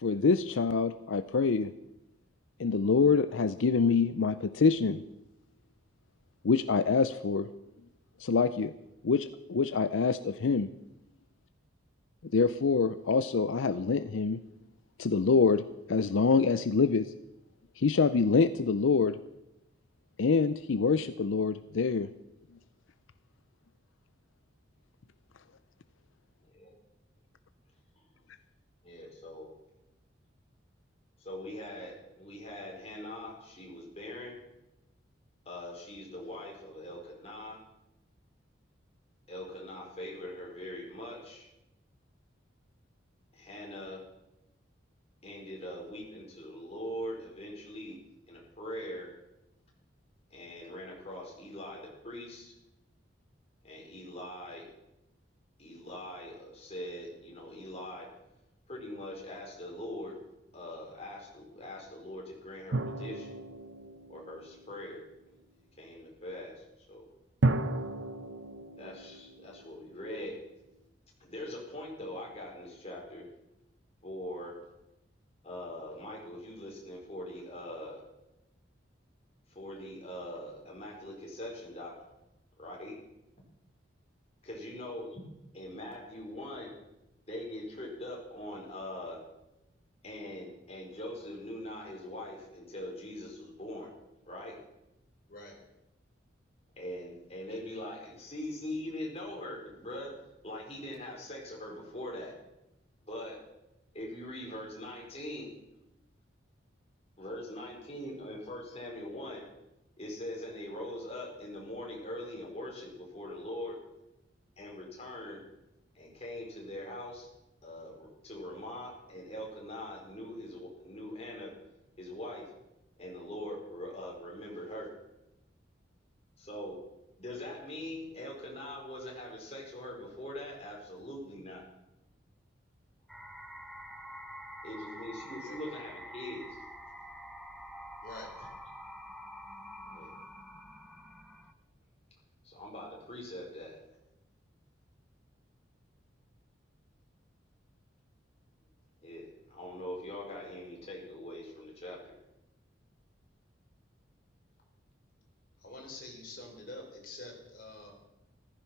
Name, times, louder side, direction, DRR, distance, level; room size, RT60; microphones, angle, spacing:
voice 1, 0.0-1.7 2.6-5.0 6.4-7.5 8.2-8.7 9.0-10.7 12.2-14.4 15.0-17.1 17.8-19.2 20.2-22.1, left 4 dB, 85° left, 12 dB, 0.5 m, -26 dB
voice 2, 28.8-29.5 31.2-34.3 35.4-37.6 39.3-41.5 43.3-44.0 45.2-48.0 48.3-49.1 50.3-52.5 53.6-54.6 55.6-58.1 58.7-60.1 60.5-63.4 64.1-65.0 65.8-67.0 68.8-70.4 71.2-73.3 74.0-74.5 75.4-78.0 79.5-81.9 82.6-82.9 84.4-85.2 85.5-86.7 87.3-89.2 90.0-93.9 94.2-94.5 96.8-100.1 100.4-102.3 103.1-103.4 103.9-105.5 107.2-109.5 110.0-113.7 114.6-115.4 115.9-117.3 117.6-121.5 122.0-122.4 123.0-124.9 126.4-126.7 127.2-131.6 134.6-136.4 139.9-140.1 142.4-143.8 149.0-152.0, left 1 dB, 35° left, -2 dB, 4.8 m, -42 dB
sound 1, 62.7-65.0 67.4-70.3, right 2 dB, 70° right, 0.9 m, -34 dB
sound 2, 133.1-141.5, equal, ahead, 1.0 m, -47 dB
voice 3, 135.2-135.5 138.0-138.3 155.6-157.9, left 2 dB, 50° left, 1 dB, 4.5 m, -47 dB
14.5 x 14.5 x 5.9 m, 0.91 s
head